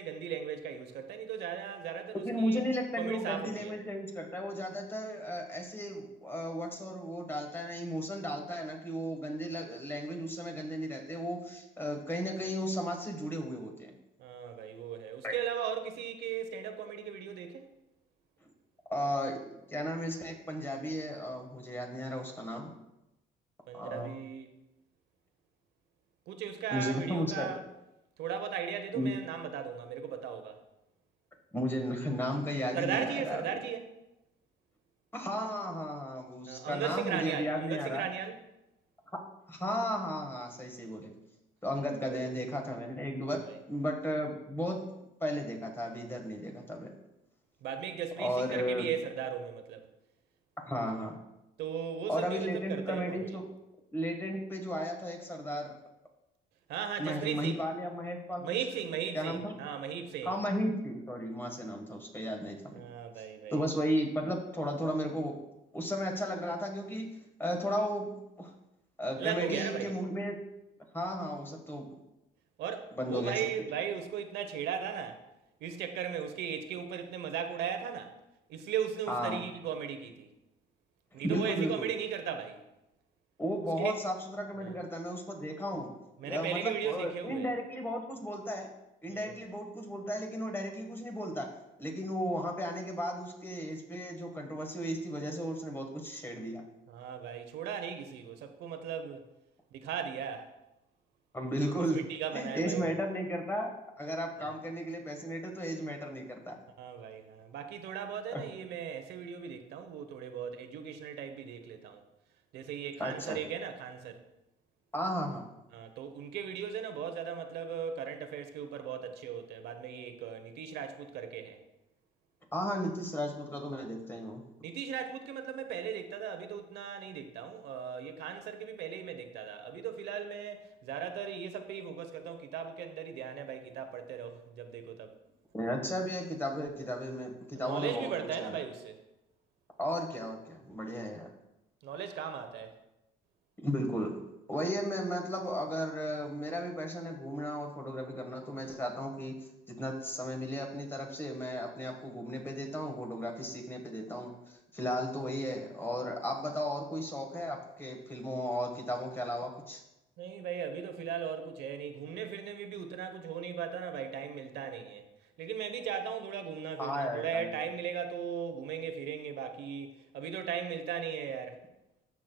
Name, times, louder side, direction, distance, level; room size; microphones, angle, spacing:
voice 1, 0.0-2.6 3.0-3.7 14.2-17.7 23.7-24.5 26.3-27.6 28.2-30.6 32.7-33.9 36.5-38.4 42.0-42.3 43.3-43.6 47.6-49.9 51.6-53.4 56.7-57.6 58.4-60.4 62.7-63.6 69.2-69.9 72.6-75.2 75.6-78.1 78.5-80.3 81.1-82.6 83.8-84.0 84.6-84.8 86.2-87.5 89.1-89.3 96.9-99.2 99.7-100.5 101.9-103.0 104.4-104.5 106.8-112.0 112.5-114.2 115.7-121.6 124.6-135.1 137.6-139.0 141.8-142.7 160.2-165.1 165.4-171.6, right 8 dB, 80° right, 1.0 m, -37 dB
voice 2, 2.2-13.9 15.2-15.3 18.9-22.7 23.7-24.1 26.7-27.5 28.9-29.1 31.5-33.6 35.1-38.1 39.5-41.1 41.6-43.4 43.7-44.8 45.2-46.9 48.2-48.9 50.7-51.2 52.1-53.4 53.9-55.7 57.0-58.5 59.1-59.6 60.2-62.8 63.5-65.4 65.7-67.1 67.4-68.1 68.4-68.5 69.0-70.4 70.9-71.9 72.9-73.5 79.1-79.4 81.2-81.9 83.4-85.9 86.2-88.7 89.0-91.5 91.8-96.6 101.3-102.0 102.3-103.7 104.0-106.6 108.3-108.4 113.0-113.4 114.9-115.5 122.5-124.4 135.5-138.6 139.8-141.3 143.6-144.2 144.5-159.8 166.8-167.5, equal, 15° left, 1.6 m, -35 dB
14.0 x 5.9 x 2.3 m
cardioid pair, 110°, 17 cm